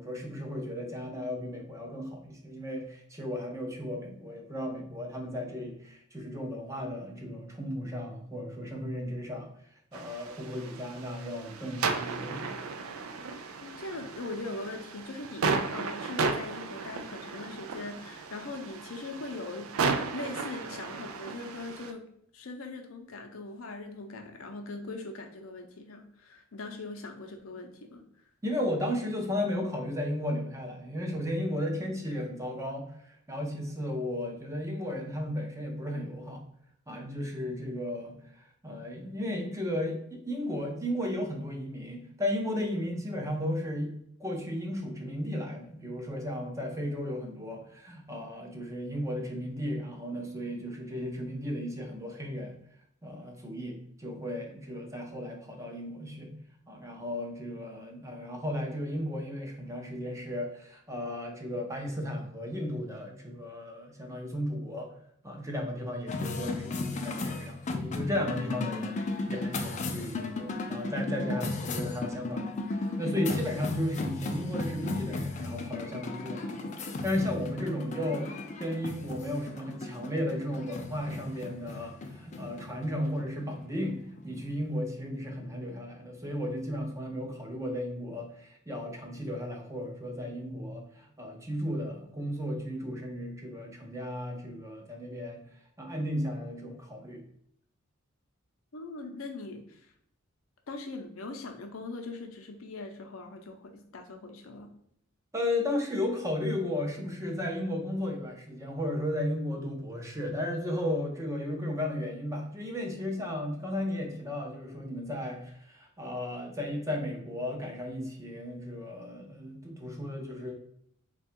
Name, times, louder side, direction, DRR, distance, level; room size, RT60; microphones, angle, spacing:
voice 1, 0.0-9.5 9.9-12.4 28.4-32.9 33.3-36.4 36.9-52.6 53.0-56.3 56.7-64.9 65.2-76.7 77.0-95.4 95.8-97.2 105.3-120.5, left 1 dB, 15° right, 1 dB, 0.6 m, -35 dB
sound 1, 9.9-21.9, right 4 dB, 85° right, 0.4 m, -34 dB
voice 2, 13.6-19.7 20.1-22.0 22.3-28.0 98.7-99.9 100.7-104.7, left 3 dB, 75° left, 4 dB, 0.6 m, -41 dB
sound 2, 66.1-84.7, left 2 dB, 35° left, 0.4 m, -35 dB
3.4 x 2.3 x 4.3 m, 0.70 s
head